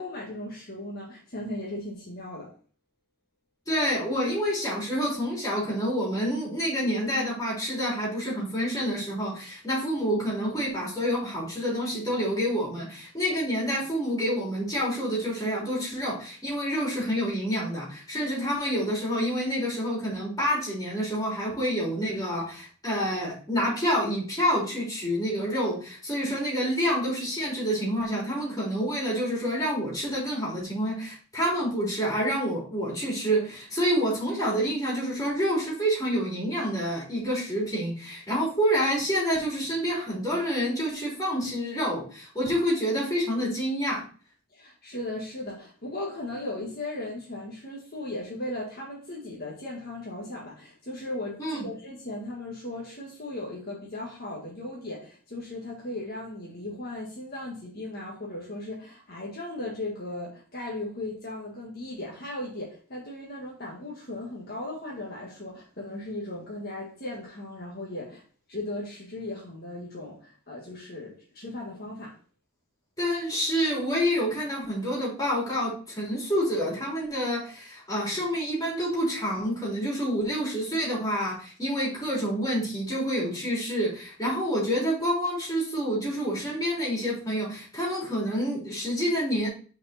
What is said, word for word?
购买这种食物呢？想想也是挺奇妙的。对，我因为小时候从小可能我们那个年代的话，吃的还不是很丰盛的时候，那父母可能会把所有好吃的东西都留给我们。那个年代，父母给我们教授的就是要多吃肉，因为肉是很有营养的。甚至他们有的时候，因为那个时候可能八几年的时候还会有那个。呃，拿票以票去取那个肉，所以说那个量都是限制的情况下，他们可能为了就是说让我吃的更好的情况下，他们不吃，而让我我去吃，所以我从小的印象就是说肉是非常有营养的一个食品。然后忽然现在就是身边很多人就去放弃肉，我就会觉得非常的惊讶。是的，是的，不过可能有一些人全吃素也是为了他们自己的健康着想吧。就是我记得嗯。之前他们说吃素有一个比较好的优点，就是它可以让你罹患心脏疾病啊，或者说是癌症的这个概率会降得更低一点。还有一点，那对于那种胆固醇很高的患者来说，可能是一种更加健康，然后也值得持之以恒的一种呃，就是吃饭的方法。但是我也有看到很多的报告，纯素者他们的呃寿命一般都不长，可能就是五六十岁的话，因为各种问题就会有去世。然后我觉得光光吃素，就是我身边的一些朋友，他们可能实际的年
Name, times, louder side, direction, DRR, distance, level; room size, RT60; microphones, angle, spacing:
voice 1, 0.0-2.5 44.5-68.2 68.5-72.1, left 1 dB, 50° left, -3 dB, 1.6 m, -37 dB
voice 2, 3.7-44.0 51.4-51.6 73.0-89.5, equal, 15° left, -5 dB, 3.2 m, -28 dB
5.9 x 4.8 x 4.2 m, 0.41 s
head